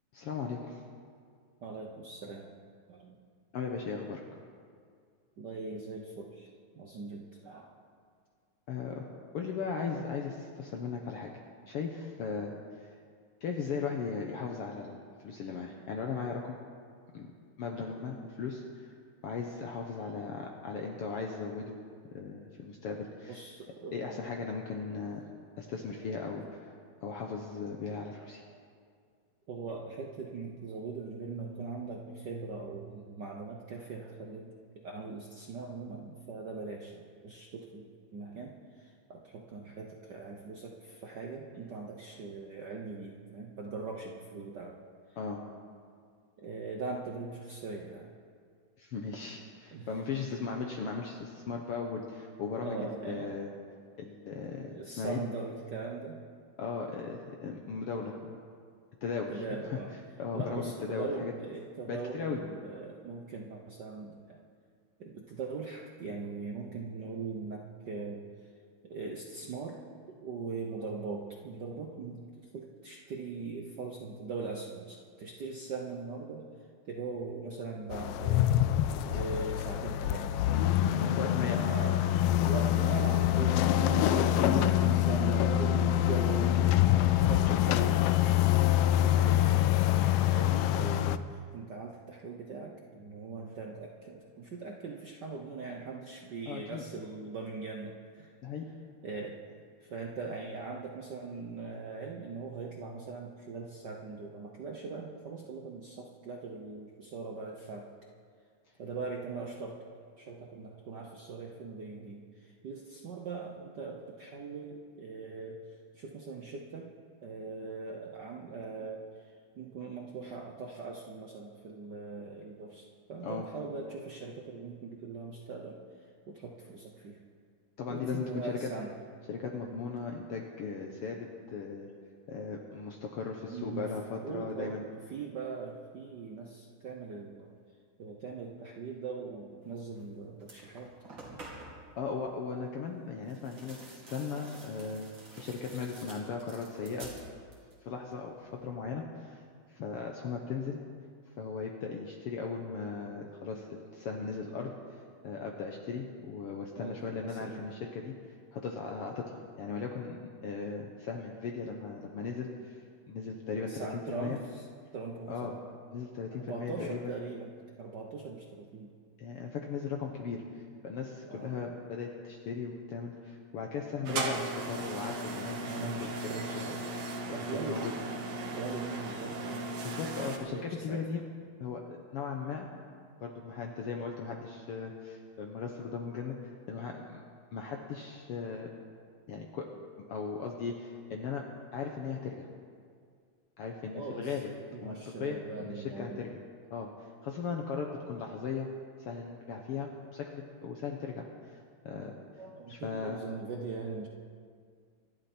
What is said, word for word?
السلام عليكم. وعليكم السلام. عامل ايه يا باشا؟ ايه اخبارك؟ والله زي الفل. عظيم جدا. آه قول لي بقى، عايز عايز استفسر منك على حاجه. شايف آه شايف ازاي الواحد ي- يحافظ على الفلوس اللي معاه؟ يعني لو انا معايا رقم، م- مبلغ ما من الفلوس، وعايز احافظ على على قيمته وعايز ازوده آه في المستقبل. بص، ايه احسن حاجه انا ممكن آه استثمر فيها او او احافظ بيها على فلوسي؟ هو حتة إنك تزوده من غير ما يكون عندك خبرة أو معلومات كافية تخليك عن الاستثمار عموما، فده بلاش يعني. مش تدخل في مكان أو تحط حياتك يعني فلوسك في حاجة أنت ما عندكش علم بيها، فاهم؟ ما تجربش الفلوس بتاعتك. اه. إيه، ده عن تجربة شخصية يعني. مش فما فيش استثمار، ما اعملش ما اعملش استثمار بقى وال- وبرامج اه ال يعني ال اسمها ايه؟ الصندل والكلام ده. اه آه، المداوله، التداول. تداول اه. اه، لا برامج بص، التداول، التداول حاجات بقت كتير قوي. التداول آه، ممكن مثلا التداول حاجت يعني ممكن نقول انك آه، استثمار ومضاربات. مضاربات ممكن تدخل تشتري فرصة من تداول أسهم، مثلا تشتري السهم النهاردة تبيعه مثلا بعد آه، ساعتين ثلاثة. وقت ما يعلى. وقت ما يعلى بالظبط. مثلا السهم ينزل تبيعه فترة زمنية انت عملت التحليل بتاعك ان هو انت متاكد، مش متاكد، مفيش حاجه مضمونه يعني، محدش اه اكيد. بيغسل ضامن جنه. ده حقيقي. اه، فانت يعني عندك مثلا آه، علم ان هو هيطلع مثلا خلال الساعتين دول، ما طلعش بقى انت خلاص طلعت من الصف، طلعت بالخساره بقى بتاعتك. فده بقى بيتم بقى شرط شرطك انك تكون عارف السوق رايح فين وجاي منين. الاستثمار بقى انت بتحلل اه، تشوف مثلا شركه اه، عم اه، ممكن يكون مطروحة طرح أسهم مثلا في ال- البورصة، فأنت اه بتحاول بقى تشوف الشركات اللي ممكن يكون لها مستقبل وتحط فلوسك فيها طبعا دي لازم وتسيبها تكون بقى شركات سنة. شركات مضمونة، إنتاج آه، ثابت، آه، آه، مستقر في السوق بقالها فترة المفروض دايما. اه في بقى في ناس بتعمل ال... بتعمل التحليل ده وبتنزل ترشيحات. اه و- وانا كمان يعني اسمع ان في ناس بتستنى آه، الشركات ما يكون عندها قرارات سيئة في لحظة او في فترة معينة، فأسهمها بتنزل، فهو يبدأ يشتري أول ما خلاص السهم نزل الأرض. آه، أبدأ أشتري و- واستنى اه شوية، لأن أنا عارف إن الشركة دي هتصع... هتطلع. يعني وليكن آه، سهم انفيديا لما لما نزل نزل تقريبا ساعة ترامب. ثلاثين في المية. ترامب اه، مثلا نزل ثلاثين في المية أربعتاشر تقريبا. تقريبا، أربعتاشر مش ثلاثين. يعني أنا فاكر نزل رقم كبير، فالناس اه كلها بدأت تشتري وتعمل، وبعد كده السهم رجع مستقر وعدى كمان الرينج في الرينج ال- لا اللي وقلل موجود. منه، وقلل منه دلوقتي يعني. بالظبط. اه ما فالشركات كانش الكبيرة دي ساعتها. هو نوعا ما برضو، ما ح- انت زي ما قلت، ما حدش آه، مغسل قدام الجنة. إن ما ح- ما حدش آه، يعني كو- او قصدي ايه، ان انا عارف ان هي هترجع، عارف ان في اه بس الغالب في المؤشرات منطقيا بقى ان اللي الشركة هترجع. موجودة. اه، خاصة ان القرارات بتكون لحظية، سهل نرجع فيها وسهل وسهل ترجع. آه، ف وشركة زي انفيديا يعني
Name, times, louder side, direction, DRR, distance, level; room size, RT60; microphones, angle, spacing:
voice 1, 0.1-0.8 3.5-4.2 8.7-9.1 9.3-11.3 11.7-12.9 13.4-16.6 17.1-17.3 17.6-18.9 19.2-21.8 22.1-23.4 23.9-25.3 25.6-26.7 27.0-28.4 45.2-45.4 48.8-52.8 53.0-53.5 54.0-55.2 56.6-58.2 59.0-59.4 59.7-59.8 60.2-61.3 61.9-62.4 81.0-81.7 96.5-96.8 98.4-98.7 123.2-123.5 127.8-128.7 129.3-131.9 132.3-134.8 142.0-147.2 147.8-149.4 149.7-150.8 151.4-159.3 159.6-164.4 165.3-165.5 165.9-167.1 169.2-176.1 176.5-176.7 177.3-177.4 177.7-177.9 179.8-181.2 181.6-182.7 183.2-187.2 187.5-188.7 189.3-189.7 190.0-191.4 191.7-192.5 193.6-194.5 194.8-196.3 196.7-198.7 199.0-201.6 201.8-202.2 202.7-203.2, left 5 dB, 65° left, 1 dB, 1.7 m, -37 dB
voice 2, 1.6-2.5 2.9-3.2 5.4-6.5 6.7-7.8 23.3-24.3 24.9-25.0 26.0-26.1 28.5-28.6 29.5-34.5 34.8-44.8 45.1-45.2 46.4-48.1 49.7-49.9 50.2-50.3 52.6-53.4 54.6-56.2 58.2-58.3 59.3-59.9 60.3-64.4 65.0-68.5 68.8-76.5 76.9-78.8 79.0-80.3 80.9-81.2 81.5-82.1 82.4-88.5 88.9-98.3 99.0-99.5 99.8-107.9 108.8-109.9 110.2-116.9 117.2-127.2 127.9-128.9 133.5-134.0 134.2-137.5 138.0-141.0 150.5-150.6 152.9-153.0 156.8-157.7 163.7-164.7 164.9-165.5 166.4-167.5 167.8-168.9 171.2-171.7 174.1-174.7 175.7-176.8 177.3-178.1 178.5-179.7 180.2-181.0 193.9-194.4 194.7-196.2 202.4-204.1, right 4 dB, 80° right, 1 dB, 0.9 m, -41 dB
sound 1, 77.9-91.2, left 12 dB, 85° left, 1.3 m, -25 dB
sound 2, 140.0-140.1 140.4-141.9 143.2-147.8 148.1-148.7, right 2 dB, 40° right, 3.3 m, -50 dB
sound 3, 174.1-180.4, right 2 dB, 60° right, 2.1 m, -37 dB
25.5 x 11.5 x 4.4 m, 2.1 s
omnidirectional pair, 3.3 m